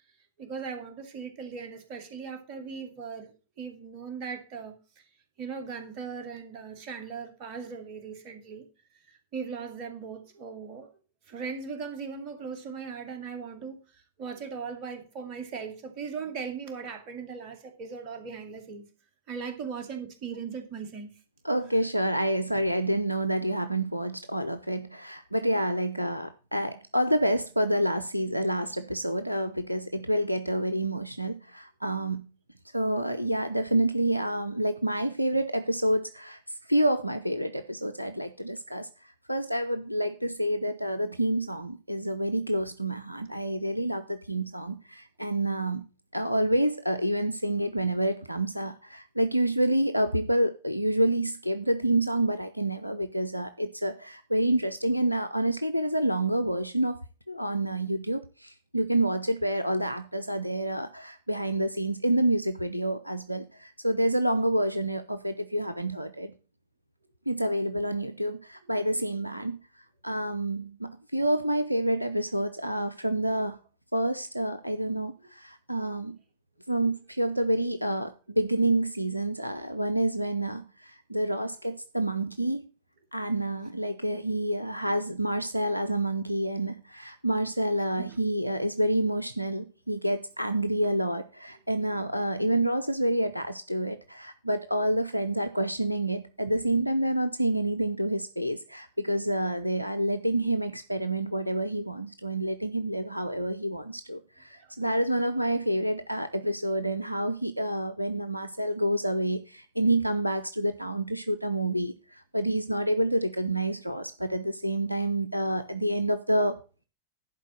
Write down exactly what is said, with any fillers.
because I want to see it till the end, especially after we've uh, we've known that uh, you know Gunther and uh, Chandler passed away recently. We've lost them both, so Friends becomes even more close to my heart, and I want to watch it all by for myself. So please don't tell me what happened in the last episode or behind the scenes. I like to watch and experience it myself. Okay, sure. I sorry, I didn't know that you haven't watched all of it, but yeah, like uh, uh all the best for the last season, last episode, uh, because it will get uh, very emotional. Um, so uh, yeah, definitely. Um, like my favorite episodes, few of my favorite episodes, I'd like to discuss. First, I would like to say that uh, the theme song is uh, very close to my heart. I really love the theme song, and um, I always uh, even sing it whenever it comes. Uh, like usually uh, people usually skip the theme song, but I can never, because uh, it's uh, very interesting. And uh, honestly, there is a longer version of it on uh, YouTube. You can watch it where all the actors are there uh, behind the scenes in the music video as well. So there's a longer version of it if you haven't heard it. It's available on YouTube by the same band. Um, m- few of my favorite episodes are from the first, uh, I don't know, um, from few of the very uh, beginning seasons. Uh, one is when uh, the Ross gets the monkey, and uh, like uh, he uh, has Marcel as a monkey, and Marcel uh, he uh, is very emotional. He gets angry a lot, and uh, uh, even Ross is very attached to it, but all the friends are questioning it. At the same time, they're not saying anything to his face, because uh, they are letting him experiment whatever he wants to and letting him live however he wants to. So that is one of my favorite uh, episode, and how he uh, when the Marcel goes away and he comes back to the town to shoot a movie, but he's not able to recognize Ross. But at the same time, uh, at the end of the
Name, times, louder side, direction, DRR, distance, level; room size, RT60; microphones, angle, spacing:
voice 1, 0.4-3.3 3.6-5.0 5.4-8.6 9.3-10.9 11.3-13.8 14.2-18.8 19.3-21.1 88.0-88.2 104.6-104.7, right 6 dB, 40° right, 6 dB, 2.4 m, -38 dB
voice 2, 21.4-32.3 32.7-36.4 36.7-38.9 39.3-45.8 46.1-57.0 57.3-66.3 67.3-69.6 70.0-73.6 73.9-76.2 76.7-82.6 83.1-116.6, right 1 dB, 90° right, 11 dB, 0.5 m, -28 dB
11.0 x 4.5 x 7.7 m, 0.34 s
figure-of-eight pair, 90°, 0 cm